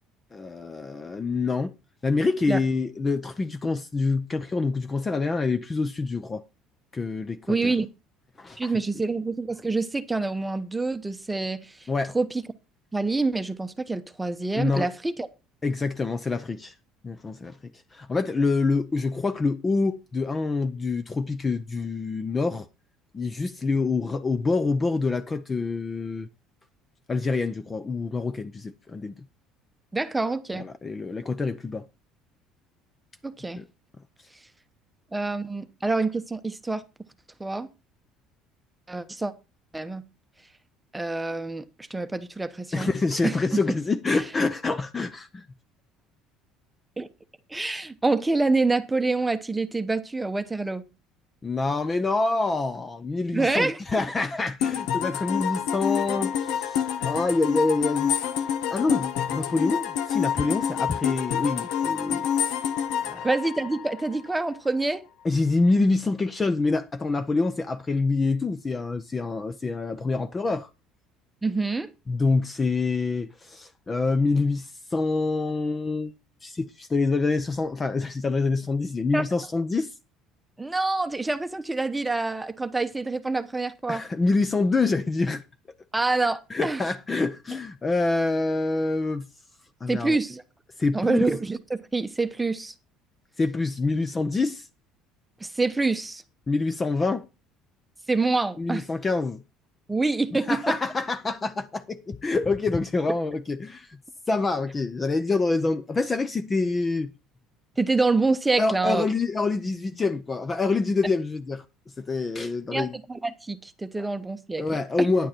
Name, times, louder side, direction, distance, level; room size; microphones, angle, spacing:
voice 1, 0.3-1.7 2.0-6.4 6.9-7.7 8.4-8.7 11.9-12.1 14.6-14.9 15.6-16.7 17.0-17.6 17.9-22.7 23.1-26.3 27.1-29.1 30.5-31.8 33.6-33.7 42.7-45.4 51.4-58.1 58.7-62.3 63.0-63.3 65.2-70.7 72.1-76.1 76.4-79.9 83.9-85.4 86.5-89.3 89.8-90.2 90.8-91.3 93.4-94.7 96.5-97.3 98.6-99.4 100.5-103.9 104.3-107.1 108.6-111.6 112.0-113.0 114.6-115.3, left 3 dB, 20° left, 0.7 m, -26 dB
voice 2, 7.5-7.9 8.6-11.9 12.1-12.4 12.9-15.3 29.9-30.7 33.2-33.6 35.1-36.8 37.4-37.7 38.9-39.3 39.7-40.0 40.9-42.9 43.2-43.6 44.1-44.2 47.0-47.1 47.5-50.8 53.3-54.0 63.2-65.0 71.4-71.9 79.1-79.2 80.6-84.0 85.9-86.8 89.9-90.4 90.9-92.7 95.4-96.2 98.1-98.8 99.9-100.7 107.8-109.0 112.7-114.8, right 3 dB, 10° right, 0.9 m, -26 dB
sound 1, 54.6-64.3, left 8 dB, 80° left, 1.1 m, -28 dB
10.0 x 9.2 x 4.4 m
cardioid pair, 140°, 0 cm